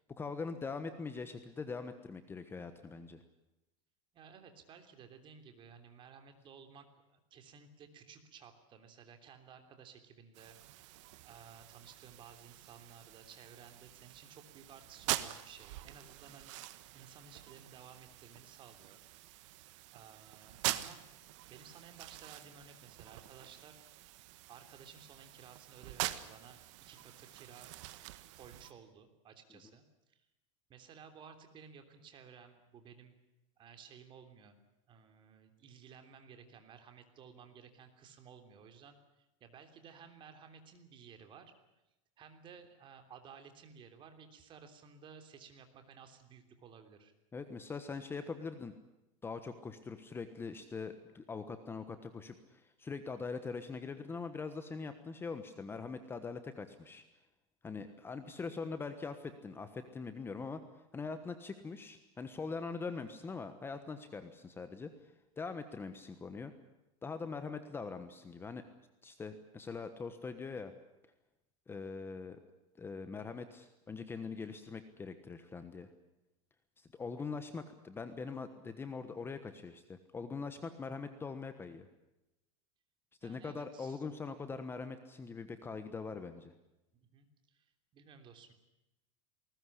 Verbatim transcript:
Bu kavganın devam etmeyeceği şekilde devam ettirmek gerekiyor hayatını bence. Ya evet, belki de dediğin gibi hani merhametli olmak kesinlikle küçük çapta, mesela kendi arkadaş ekibinde, eee, tanıştığın bazı insanlarda, çevrende senin için çok büyük artısı olan bir şey. En azından hani insan ilişkilerini devam ettirmeni sağlıyor. Eee, ama benim sana en başta verdiğim örnek, mesela arkadaşlar, arkadaşım son ayın kirasını ödemedi bana, iki katı kira koymuş oldu Hı hı. açıkçası. Mesela bu artık benim yakın çevrem, bu benim e, şeyim olmuyor. Ee, ilgilenmem gereken, merhametli olmam gereken kısım olmuyor. O yüzden ya belki de hem merhametin bir yeri var, hem de e, adaletin bir yeri var ve ikisi arasında seçim yapmak hani asıl büyüklük olabilir. Evet, mesela sen şey yapabilirdin. Daha çok koşturup sürekli işte avukattan avukata koşup sürekli adalet arayışına girebilirdin ama biraz da senin yaptığın şey olmuş işte. Merhametli adalete kaçmış. Hani, hani bir süre sonra belki affettin. Affettin mi bilmiyorum ama hani hayatına çıkmış. Hani sol yanağını dönmemişsin ama hayatından çıkarmışsın sadece. Devam ettirmemişsin konuyu. Daha da merhametli davranmışsın gibi. Hani işte mesela Tolstoy diyor ya, e, e, merhamet önce kendini geliştirmek gerektirir falan diye. İşte olgunlaşmak, ben benim dediğim orada oraya kaçıyor işte. Olgunlaşmak merhametli olmaya kayıyor. İşte ne Yani kadar evet. olgunsan o kadar merhametlisin gibi bir kaygı da var bence. Hı hı. Bilmiyorum dostum.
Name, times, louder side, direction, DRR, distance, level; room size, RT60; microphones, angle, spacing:
voice 1, 0.2-3.2 47.3-48.7 49.2-57.0 57.6-60.6 60.9-66.5 67.0-68.6 69.0-70.7 71.7-72.4 72.8-75.9 76.8-81.9 83.2-86.5, left 4 dB, 15° left, 10 dB, 1.3 m, -42 dB
voice 2, 4.1-10.6 10.8-19.0 19.9-21.0 21.5-23.8 24.5-27.9 28.3-30.3 30.7-33.1 33.6-34.6 34.9-41.5 42.2-47.1 77.0-77.3 83.2-84.0 87.0-88.5, right 6 dB, 30° right, 8 dB, 3.3 m, -56 dB
sound 1, 10.3-28.7, right 16 dB, 60° right, 1.5 m, -44 dB
20.0 x 19.5 x 10.0 m, 0.94 s
supercardioid pair, 150°, 17 cm